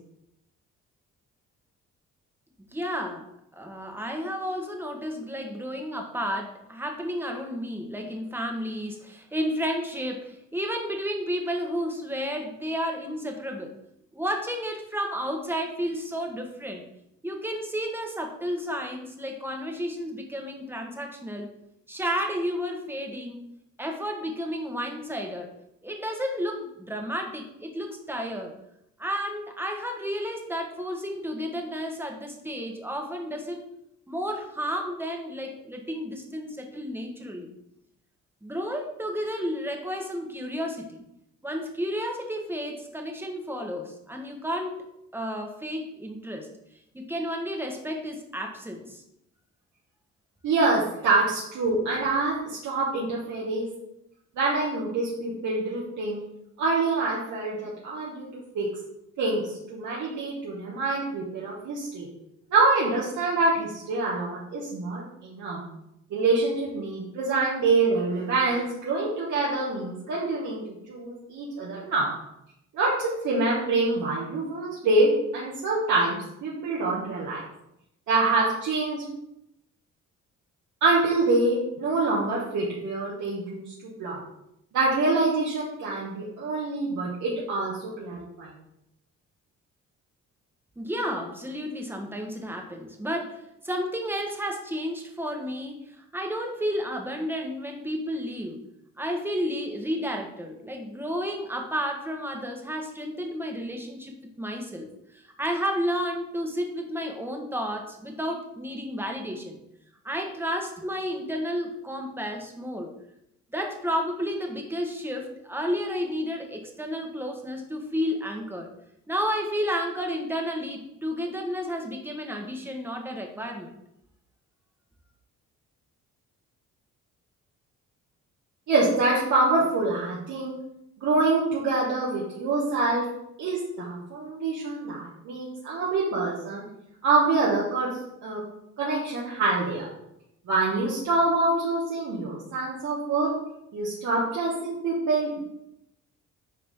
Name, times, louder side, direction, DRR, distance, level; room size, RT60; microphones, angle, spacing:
voice 1, 2.7-13.7 14.1-16.8 17.2-21.5 21.9-23.4 23.8-25.5 25.8-28.5 29.0-33.7 34.1-37.5 38.4-41.0 41.4-44.8 45.1-46.5 46.9-49.0 90.8-98.6 99.0-109.6 110.0-112.9 113.5-118.7 119.1-123.8, equal, 5° right, 3 dB, 1.5 m, -32 dB
voice 2, 50.4-53.7 54.4-56.2 56.6-58.7 59.2-62.1 62.5-65.6 66.1-70.6 70.9-72.1 72.7-77.4 78.1-79.1 80.8-84.2 84.7-88.5 128.7-130.5 131.0-133.0 133.4-136.6 137.0-137.9 138.2-138.4 138.8-139.9 140.5-143.3 143.7-145.4, right 3 dB, 75° right, -6 dB, 1.9 m, -25 dB
9.2 x 4.9 x 3.8 m, 0.81 s
cardioid pair, 90°, 30 cm